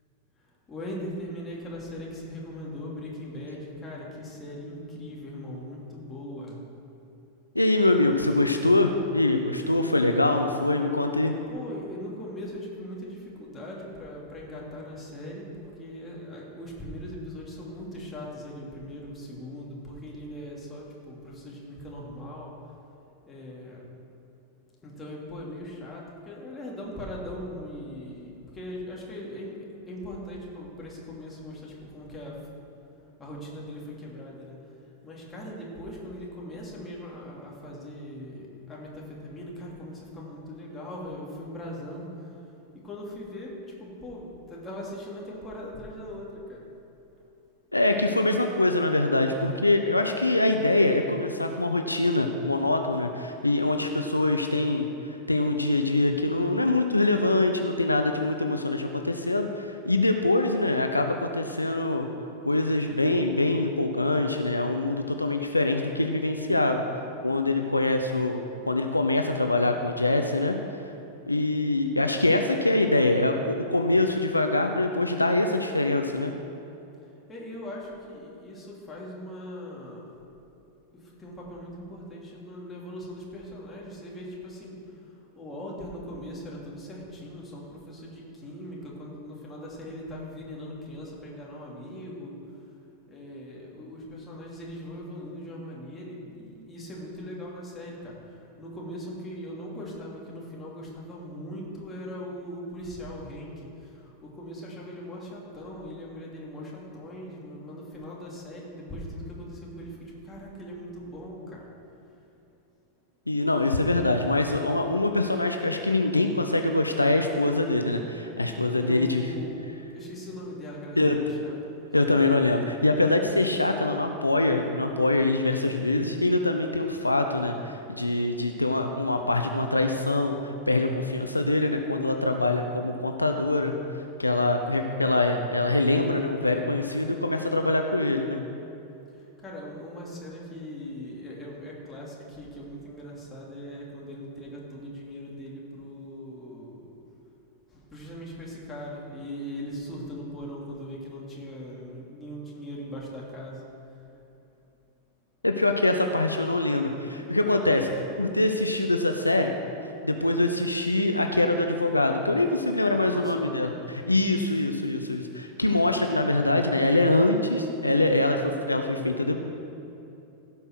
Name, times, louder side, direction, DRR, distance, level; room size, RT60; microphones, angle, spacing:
voice 1, 0.7-6.6 11.5-22.7 23.3-23.9 24.8-32.5 33.2-42.4 42.7-46.6 77.3-80.0 80.9-92.4 93.1-111.7 118.8-122.2 139.1-147.0 147.7-153.7 162.8-163.6, equal, 15° left, -4 dB, 2.8 m, -40 dB
voice 2, 7.5-11.3 47.7-62.1 62.4-66.8 67.2-70.6 71.3-76.3 113.3-119.2 121.0-121.2 121.9-133.7 134.2-138.4 155.4-159.5 160.0-163.7 164.1-169.4, left 2 dB, 85° left, 5 dB, 0.5 m, -24 dB
16.0 x 5.5 x 6.1 m, 2.8 s
figure-of-eight pair, 90°, 0 cm